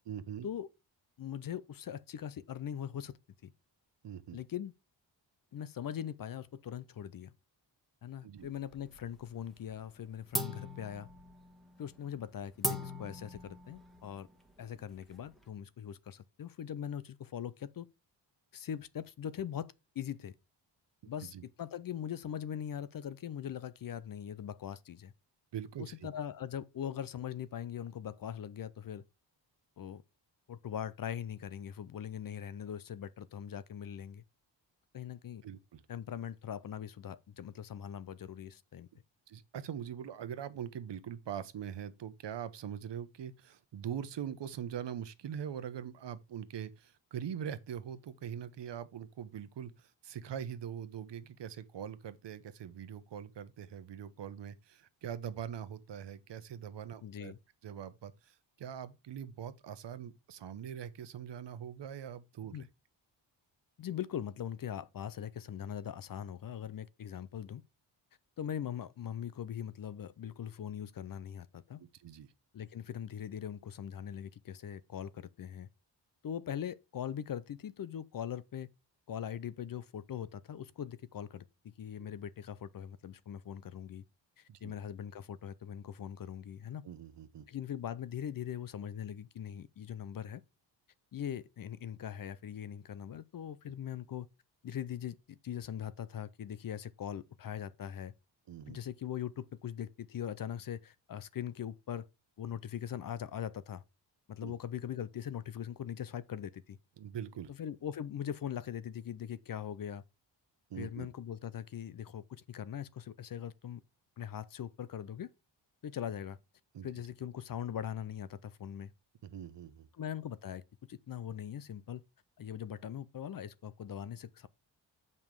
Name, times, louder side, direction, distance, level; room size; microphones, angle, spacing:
voice 1, 0.1-0.5 4.0-4.4 8.2-8.5 21.0-21.4 25.5-26.1 35.4-35.8 39.3-57.3 57.6-62.7 71.8-72.3 82.0-82.1 84.5-84.7 86.8-87.5 98.5-98.8 104.4-104.5 107.0-107.5 110.7-111.1 116.7-116.9 119.2-119.9, right 9 dB, 65° right, 1.0 m, -42 dB
voice 2, 1.2-3.5 4.3-4.7 5.5-7.3 8.0-11.1 11.8-14.3 14.6-17.9 18.5-20.3 21.1-25.1 25.8-29.1 29.8-30.0 30.5-34.2 34.9-35.4 35.9-38.9 57.0-57.4 62.5-62.7 63.8-67.6 68.4-71.8 72.5-75.7 76.2-78.7 79.1-84.0 84.4-86.8 87.5-90.4 91.1-94.3 94.6-98.1 98.7-102.1 102.4-103.8 104.3-106.8 107.5-110.0 110.8-113.8 114.2-115.3 115.8-116.4 116.8-118.9 120.0-120.6 120.9-122.0 122.4-124.5, left 9 dB, 50° left, 0.6 m, -41 dB
sound 1, 8.4-9.3 9.6-10.0 10.3-15.5, equal, ahead, 1.4 m, -40 dB
7.2 x 5.4 x 4.6 m
cardioid pair, 100°, 45 cm